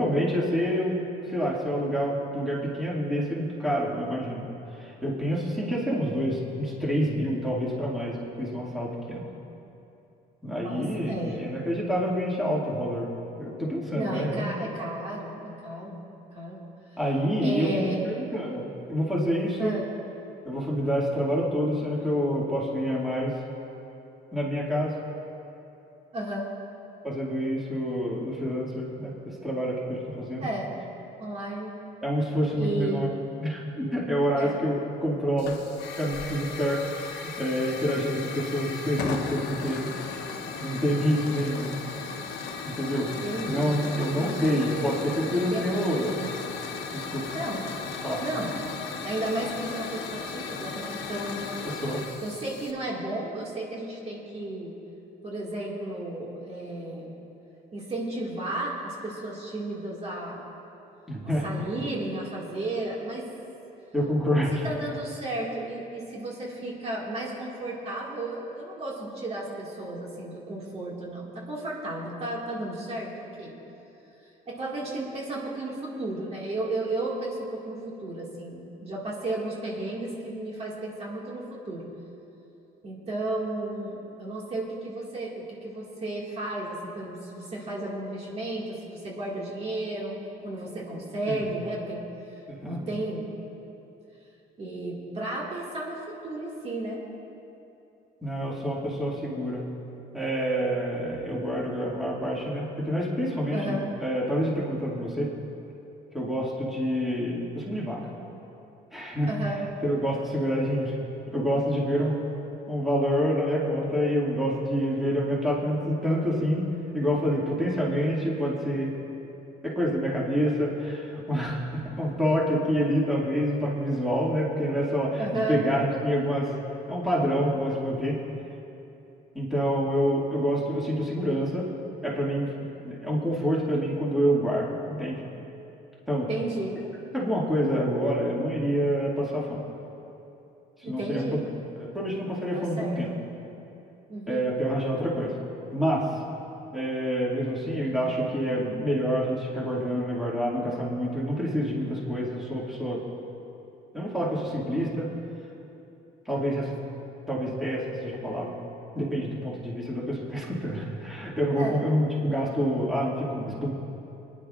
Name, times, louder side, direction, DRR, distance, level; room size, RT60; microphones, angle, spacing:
voice 1, 0.0-4.4 4.7-9.2 10.4-13.1 13.4-14.5 17.0-19.7 20.5-23.4 24.3-25.0 27.0-30.4 32.0-33.1 33.4-35.6 36.0-40.2 40.6-41.8 42.6-43.1 43.5-46.2 46.9-47.2 48.0-48.2 51.6-52.0 61.1-61.4 63.9-64.6 91.3-91.5 92.5-92.8 98.2-99.7 100.1-105.3 106.1-108.0 108.9-109.3 109.8-111.0 111.3-112.2 112.7-116.7 116.9-118.9 119.6-126.5 126.9-128.2 129.3-131.7 132.0-132.5 132.8-135.2 136.1-136.3 137.1-139.6 140.8-143.1 144.3-145.3 145.7-146.1 146.7-153.0 153.9-155.1 156.3-156.8 157.3-158.5 159.0-163.7, equal, ahead, -6 dB, 2.1 m, -27 dB
voice 2, 10.6-11.4 13.9-16.0 16.3-16.6 17.4-18.1 19.6-19.9 26.1-26.5 30.4-30.8 31.2-31.8 32.6-33.1 34.4-34.6 43.2-43.7 44.2-44.3 45.5-45.6 47.3-47.6 48.2-48.6 49.0-51.4 52.2-54.7 55.2-57.1 57.7-60.4 61.2-63.2 64.5-73.6 74.5-81.9 82.8-93.4 94.6-97.0 103.5-103.9 109.3-109.6 125.2-125.7 136.3-136.7 140.8-141.4 142.5-143.0 144.1-144.5 161.6-161.8, right 1 dB, 40° right, -4 dB, 2.0 m, -33 dB
Hiss / Fire, 35.4-52.7, left 5 dB, 80° left, 1.1 m, -36 dB
25.0 x 10.0 x 2.5 m, 2.9 s
cardioid pair, 110°, 17 cm